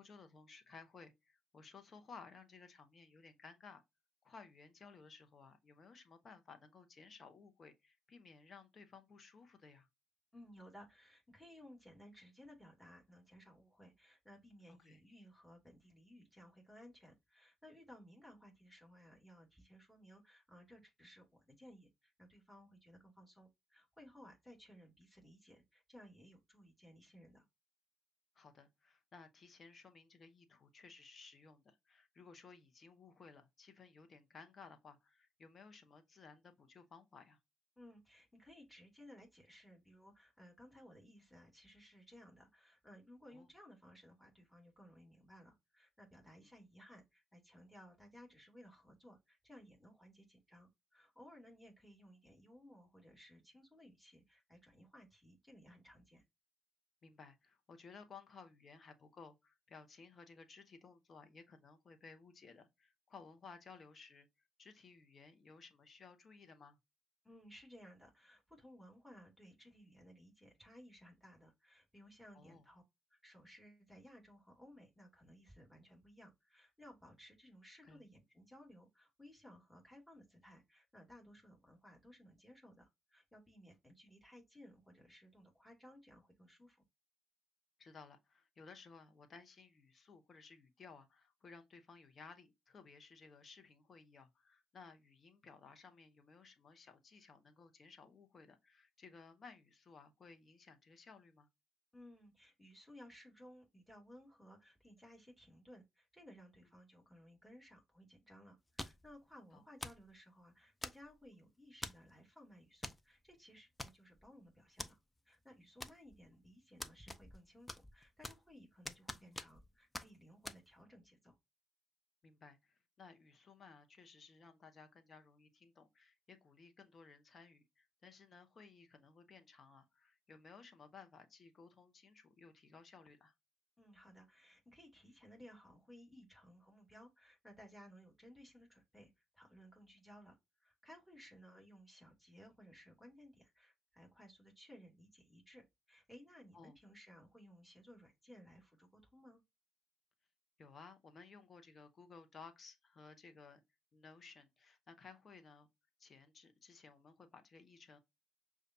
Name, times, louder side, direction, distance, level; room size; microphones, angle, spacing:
voice 1, 0.0-3.8 4.2-9.9 14.8-15.0 28.3-37.4 43.3-43.5 46.4-46.5 57.0-64.3 64.6-66.8 72.3-72.6 77.8-78.0 87.8-101.5 109.5-109.6 122.2-133.3 146.5-146.7 150.6-153.6 153.9-155.7 156.0-158.0, left 5 dB, 50° left, 0.9 m, -58 dB
voice 2, 10.3-27.4 37.8-56.2 67.2-72.8 73.1-86.8 101.9-115.0 115.3-121.4 133.8-149.4, equal, ahead, 2.2 m, -60 dB
sound 1, 108.8-109.1 109.8-110.1 110.8-111.3 111.8-112.1 112.8-113.0 113.3-113.4 113.8-114.3 114.8-114.9 115.8-116.3 116.8-117.4 117.7-118.5 118.9-119.7 119.9-120.1 120.5-120.6, left 2 dB, 20° left, 0.6 m, -46 dB
6.5 x 2.5 x 2.7 m
figure-of-eight pair, 40°, 0 cm